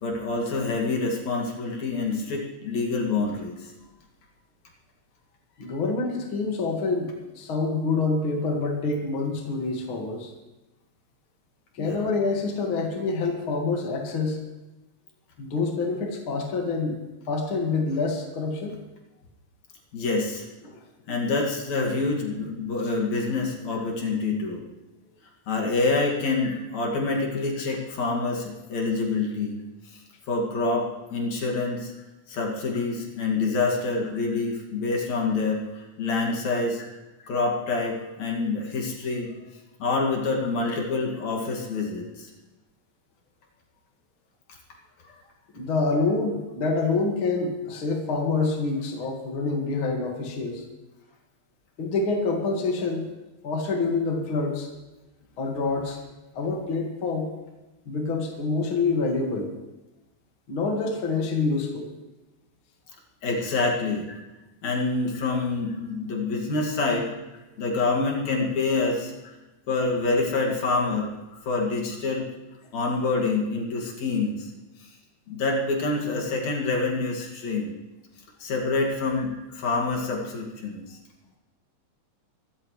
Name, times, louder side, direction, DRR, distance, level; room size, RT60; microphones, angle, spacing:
voice 1, 0.0-3.7 5.6-5.7 11.8-12.0 19.9-20.5 21.1-24.7 25.5-29.6 29.9-30.0 30.3-31.9 32.3-36.8 37.3-39.3 39.8-42.3 45.1-45.2 63.2-64.1 64.6-67.1 67.6-69.1 69.7-71.1 71.5-72.2 72.7-74.5 74.8-74.9 75.3-77.8 78.4-81.0, left 3 dB, 70° left, -1 dB, 3.5 m, -27 dB
voice 2, 5.6-7.1 7.4-10.3 11.7-14.4 15.4-17.0 17.3-18.8 45.5-50.6 51.8-53.1 53.4-54.7 55.4-56.0 56.4-57.3 57.9-59.5 60.5-61.9, left 3 dB, 45° left, 0 dB, 2.5 m, -26 dB
24.0 x 13.5 x 3.2 m, 1.0 s
omnidirectional pair, 3.3 m